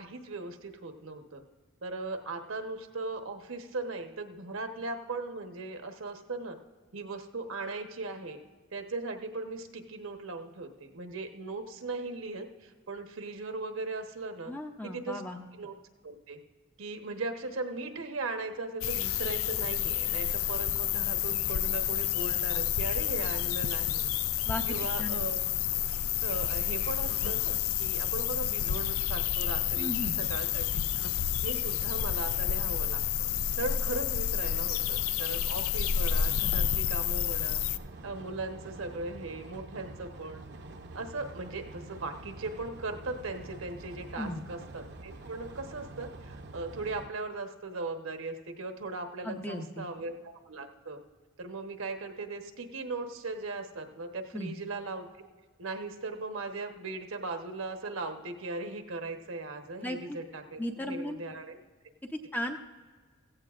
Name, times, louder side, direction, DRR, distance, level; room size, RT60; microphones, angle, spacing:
voice 1, 0.0-1.4 1.8-6.6 6.9-8.4 8.7-14.5 14.8-15.2 15.5-15.8 16.0-16.4 16.8-24.1 24.7-25.4 26.2-29.9 30.3-30.7 31.4-33.3 33.6-37.6 38.0-40.4 40.9-50.1 50.4-51.0 51.4-55.1 55.6-61.6, right 3 dB, 70° right, 5 dB, 1.1 m, -38 dB
voice 2, 14.5-15.4 24.5-24.6 25.0-25.2 29.8-30.1 44.2-44.4 49.2-49.8 54.3-54.5 59.8-60.2 60.6-61.2 62.1-62.6, left 1 dB, 10° left, 4 dB, 0.6 m, -36 dB
sound 1, 18.8-37.8, left 10 dB, 80° left, 0.4 m, -30 dB
sound 2, 37.7-47.1, right 2 dB, 50° right, 0.7 m, -46 dB
16.0 x 15.5 x 2.5 m, 1.4 s
head